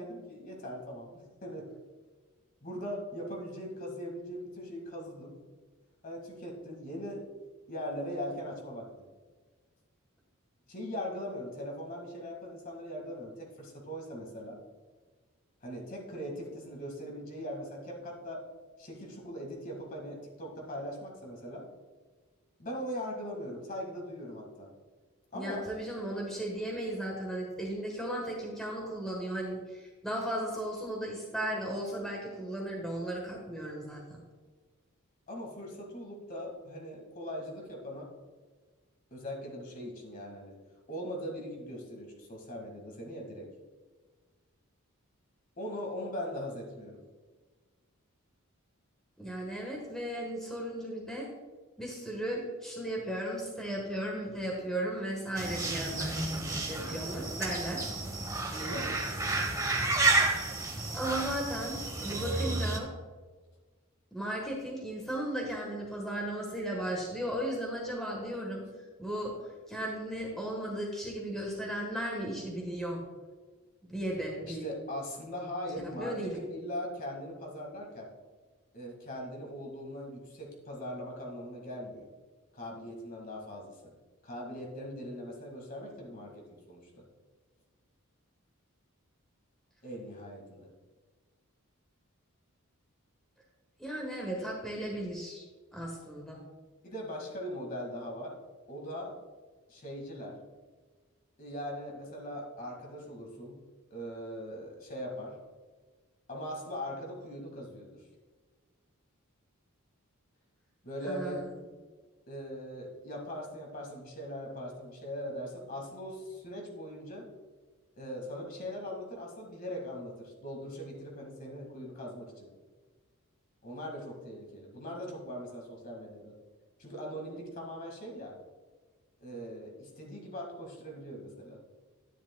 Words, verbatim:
Dedim ki yeter, tamam. Burada yapabileceğim, kazıyabileceğim bütün şeyi kazıdım. Yani tükettim. Yeni yerlere yelken açma vakti. Şeyi yargılamıyorum. Telefondan bir şeyler yapan insanları yargılamıyorum. Tek fırsatı oysa mesela. Hani tek kreativitesini gösterebileceği yer mesela CapCut'ta şekil şukul edit yapıp hani TikTok'ta paylaşmaksa mesela. Ben onu yargılamıyorum. Saygıda duyuyorum hatta. Ama ya tabii canım, ona bir şey diyemeyiz zaten. Hani elindeki olan tek imkanı kullanıyor. Hani daha fazlası olsun o da ister de, olsa belki kullanır da, onları katmıyorum zaten. Ama fırsatı olup da hani kolaycılık yapana, özellikle de bu şey için yani hani olmadığı biri gibi gösteriyor çünkü sosyal medyada seni ya direkt. Onu, onu ben de haz etmiyorum. Yani evet, ve hani soruncu bir de bir sürü şunu yapıyorum, site yapıyorum, müte yapıyorum vesaire diye yapıyorlar derler. Ama zaten bir bakınca marketing insanın da kendini pazarlamasıyla başlıyor. O yüzden acaba diyorum, bu kendini olmadığı kişi gibi gösterenler mi işi biliyor diye de işte aslında hayır, şey marketing illa kendini pazarlarken kendini olduğundan yüksek pazarlamak anlamına gelmiyor. Kabiliyetinden daha fazlası. Kabiliyetlerin derinlemesine göstermek de bir marketing sonuçta. En nihayetinde. Yani evet, hak verilebilir aslında. Bir de başka bir model daha var. O da şeyciler. Yani mesela arkadaş olursun, şey yapar. Ama aslında arkada kuyunu kazıyordur. Böyle hani e, yaparsın yaparsın bir şeyler yaparsın bir şeyler edersin. Aslında o süreç boyunca e, sana bir şeyler anlatır, aslında bilerek anlatır. Dolduruşa getirip hani senin kuyunu kazmak için. Onlar da çok tehlikeli. Bunlar da çok var mesela sosyal medyada. Çünkü anonimlik tamamen şey ya, e, istediği gibi at koşturabiliyor mesela.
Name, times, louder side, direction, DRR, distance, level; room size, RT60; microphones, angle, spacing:
voice 1, 0.0-1.7 2.6-5.3 6.0-7.2 7.7-8.9 10.7-14.6 15.6-18.4 18.8-21.6 22.6-24.7 25.3-25.7 35.3-38.1 39.1-40.6 40.9-43.5 45.6-47.0 58.7-59.0 74.4-78.1 78.7-82.1 82.5-83.7 84.2-87.0 89.8-90.7 96.8-98.3 98.7-99.2 99.7-100.4 101.4-103.6 103.9-105.3 106.3-108.0 110.8-111.4 112.3-117.3 118.0-122.5 123.6-126.3 126.8-128.3 129.2-131.6, equal, 40° left, 0 dB, 1.8 m, -40 dB
voice 2, 25.3-34.2 49.2-51.3 51.8-56.2 56.5-57.9 58.5-58.8 60.9-62.9 64.1-68.6 69.0-69.3 69.7-73.0 73.8-74.7 76.0-76.4 93.8-95.5 95.7-96.4 111.1-111.5, right 1 dB, ahead, -2 dB, 1.2 m, -36 dB
sound 1, 55.4-62.8, right 2 dB, 15° right, 0.9 m, -31 dB
10.0 x 10.0 x 2.2 m, 1.4 s
head